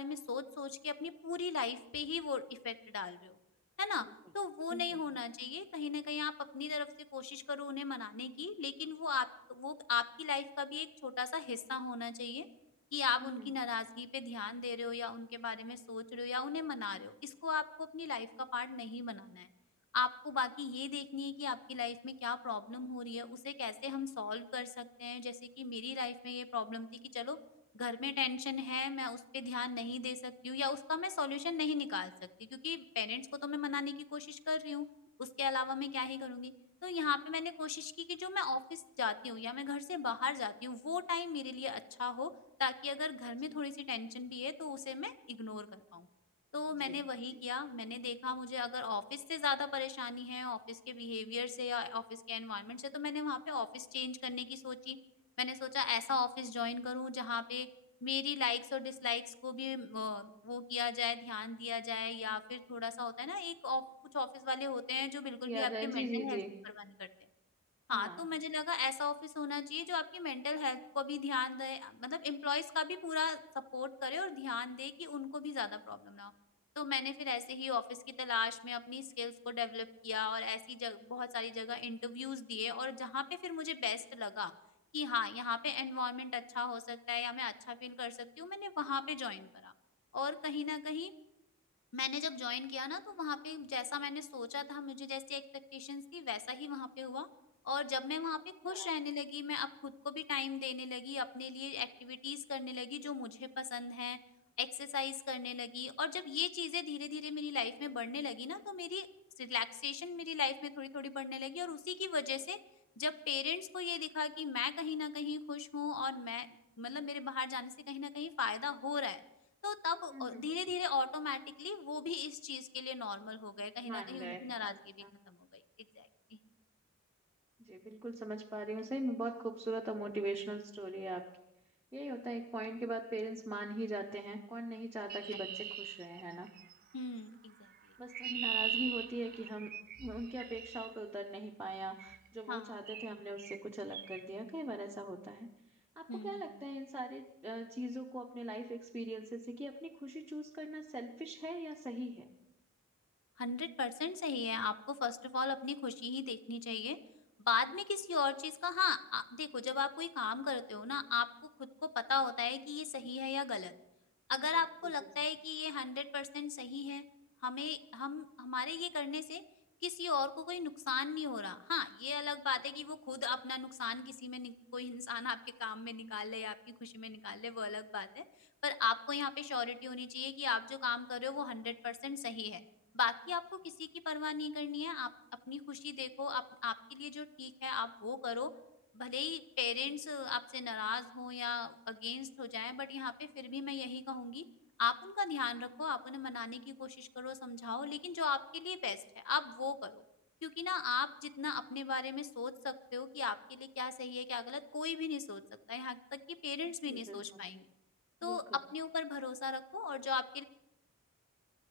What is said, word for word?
में सोच-सोच के अपनी पूरी लाइफ पे ही वो इफ़ेक्ट डाल रहे हो, है ना? बिल्कुल। तो वो नहीं बिल्कुल। होना चाहिए, कहीं न कहीं आप अपनी तरफ से कोशिश करो उन्हें मनाने की, लेकिन वो आप वो आपकी लाइफ का भी एक छोटा-सा हिस्सा होना चाहिए कि आप हुँ, उनकी हुँ। नाराज़गी पे ध्यान दे रहे हो या उनके बारे में सोच रहे हो या उन्हें मना रहे हो। इसको आपको अपनी लाइफ का पार्ट नहीं बनाना है। आपको बाकी ये देखनी है कि आपकी लाइफ में क्या प्रॉब्लम हो रही है, उसे कैसे हम सॉल्व कर सकते हैं। जैसे कि मेरी लाइफ में ये प्रॉब्लम थी कि चलो घर में टेंशन है, मैं उस पे ध्यान नहीं दे सकती हूँ या उसका मैं सॉल्यूशन नहीं निकाल सकती क्योंकि पेरेंट्स को तो मैं मनाने की कोशिश कर रही हूँ, उसके अलावा मैं क्या ही करूँगी। तो यहाँ पे मैंने कोशिश की कि जो मैं ऑफ़िस जाती हूँ या मैं घर से बाहर जाती हूँ, वो टाइम मेरे लिए अच्छा हो ताकि अगर घर में जी, थोड़ी-सी टेंशन भी है, तो उसे मैं इग्नोर कर पाऊँ। तो जी, मैंने वही किया, मैंने देखा मुझे अगर ऑफ़िस से ज़्यादा परेशानी है, ऑफ़िस के बिहेवियर से या ऑफ़िस के एनवायरनमेंट से, तो मैंने वहाँ पे ऑफ़िस चेंज करने की सोची। मैंने सोचा ऐसा ऑफ़िस जॉइन करूँ जहाँ पे मेरी लाइक्स और डिसलाइक्स को भी अ, वो किया जाए, ध्यान दिया जाए या फिर थोड़ा-सा होता है ना एक ऑफ कुछ ऑफ़िस वाले होते हैं जो बिल्कुल भी किया आपके जाए। जी, जी, मेंटल जी। हेल्थ की परवाह नहीं करते। हाँ, तो हाँ। मुझे लगा ऐसा ऑफ़िस होना चाहिए जो आपकी मेंटल हेल्थ को भी ध्यान दे मतलब एम्प्लॉइज़ का भी पूरा सपोर्ट करे और ध्यान दे कि उनको भी ज़्यादा प्रॉब्लम ना हो। तो मैंने फिर ऐसे ही ऑफ़िस की तलाश में अपनी स्किल्स को डेवलप किया और ऐसी जग बहुत सारी जगह इंटरव्यूज़ दिए और जहाँ पे फिर मुझे बेस्ट लगा कि हाँ, यहाँ पे एनवायरनमेंट अच्छा हो सकता है या मैं अच्छा फ़ील कर सकती हूँ, मैंने वहाँ पे जॉइन करा। और कहीं न कहीं मैंने जब जॉइन किया ना तो वहाँ पे जैसा मैंने सोचा था मुझे जैसी एक्सपेक्टेशंस थी वैसा ही वहाँ पे हुआ और जब मैं वहाँ पे खुश हाँ। रहने लगी, मैं अब खुद को भी टाइम देने लगी, अपने लिए एक्टिविटीज़ करने लगी जो मुझे पसंद हैं, एक्सरसाइज़ करने लगी और जब ये चीज़ें धीरे-धीरे मेरी लाइफ में बढ़ने लगी ना तो मेरी रिलैक्सेशन मेरी लाइफ में थोड़ी-थोड़ी बढ़ने लगी और उसी की वजह से जब पेरेंट्स को ये दिखा कि मैं कहीं न कहीं खुश हूँ और मैं मतलब मेरे बाहर जाने से कहीं न कहीं फ़ायदा हो रहा है, तो तब हुँ, अ, हुँ। धीरे-धीरे ऑटोमैटिकली वो भी इस चीज़ के लिए नॉर्मल हो गए, कहीं न मान कहीं गए। उनकी नाराज़गी भी हाँ। खत्म हो गई। एग्ज़ैक्टली। जी, बिल्कुल समझ पा रही हूँ। सही में बहुत खूबसूरत और मोटिवेशनल स्टोरी है आपकी। यही होता है एक पॉइंट के बाद पेरेंट्स मान ही जाते हैं। कौन नहीं चाहता कि बच्चे एग्ज़ैक्टली। खुश रहें, है ना? हुँ, एग्ज़ैक्टली। बस थोड़ी नाराज़गी होती है कि हम उनकी अपेक्षाओं पे उतर नहीं पाए या जो वो हाँ। चाहते थे हमने उससे कुछ अलग कर दिया। कई बार ऐसा होता है। आपको क्या हुँ। लगता है इन सारे अ, चीज़ों को अपने लाइफ़ एक्सपीरियंसेस से कि अपनी खुशी चूज़ करना सेल्फिश है या सही है? हंड्रेड परसेंट सही है। आपको फ़र्स्ट ऑफ़ ऑल अपनी खुशी ही देखनी चाहिए। बाद में किसी और चीज़ का हाँ, अ, देखो जब आप कोई काम करते हो ना, आपको खुद को पता होता है कि ये सही है या गलत। अगर जी, आपको बिल्कुल लगता सही। है कि ये हंड्रेड परसेंट सही है, हमें हम हमारे ये करने से किसी और को कोई नुकसान नहीं हो रहा। हाँ, ये अलग बात है कि वो खुद अपना नुकसान किसी में नि कोई इंसान आपके काम में निकाल ले या आपकी खुशी में निकाल ले, वो अलग बात है। पर आपको यहाँ पे श्योरिटी होनी चाहिए कि आप जो काम कर रहे हो वो हंड्रेड परसेंट सही है। बाकी आपको किसी की परवाह नहीं करनी है, आप अपनी खुशी देखो, आप आपके लिए जो ठीक है आप वो करो। भले ही पेरेंट्स आपसे नाराज़ हों या अगेंस्ट हो जाएँ बट यहाँ पे फिर भी मैं यही कहूँगी, आप उनका ध्यान रखो, आप उन्हें मनाने की कोशिश करो, समझाओ लेकिन जो आपके लिए बेस्ट है, आप वो करो। क्योंकि ना आप जितना अपने बारे में सोच सकते हो कि आपके लिए क्या सही है, क्या गलत, कोई भी नहीं सोच सकता, यहाँ तक कि पेरेंट्स भी जी, नहीं सोच बिल्कुल। पाएँगे। तो बिल्कुल। अपने ऊपर भरोसा रखो और जो आपके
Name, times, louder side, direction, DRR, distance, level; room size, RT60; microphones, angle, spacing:
voice 1, 0.0-3.4 3.8-4.1 4.3-12.5 12.9-19.5 19.9-27.4 27.7-34.9 35.2-36.5 36.8-42.3 42.6-46.1 46.5-55.0 55.4-57.7 58.0-63.8 64.1-66.4 66.6-66.7 67.0-67.1 67.9-76.3 76.8-84.5 84.9-89.7 90.1-91.1 91.9-95.4 95.7-97.3 97.6-104.2 104.6-109.1 109.4-112.6 113.0-119.2 119.6-125.6 126.0-126.4 136.9-137.7 142.5-142.8 146.1-146.4 153.4-157.0 157.4-161.3 161.6-163.7 164.3-167.1 167.4-169.4 169.8-178.2 178.6-182.6 182.9-185.1 185.5-188.5 188.9-194.4 194.8-200.0 200.4-205.4 205.7-207.7 208.2-210.4, left 5 dB, 70° left, 13 dB, 0.7 m, -37 dB
voice 2, 4.7-5.0 13.2-13.5 46.7-47.0 65.4-66.5 67.9-68.2 98.6-98.9 120.1-120.5 123.8-124.7 125.0-125.1 127.6-131.3 131.9-136.5 138.0-139.7 140.0-145.5 146.0-152.3 164.3-164.4 164.8-164.9 206.8-207.4 208.2-208.4, right 1 dB, 10° right, -1 dB, 0.7 m, -41 dB
Chirp tweet, 135.1-136.7 137.7-140.9 142.0-142.3 142.9-143.1 143.4-143.6 143.9-144.2, right 9 dB, 40° right, 0.4 m, -40 dB
25.0 x 13.0 x 3.2 m, 0.83 s
head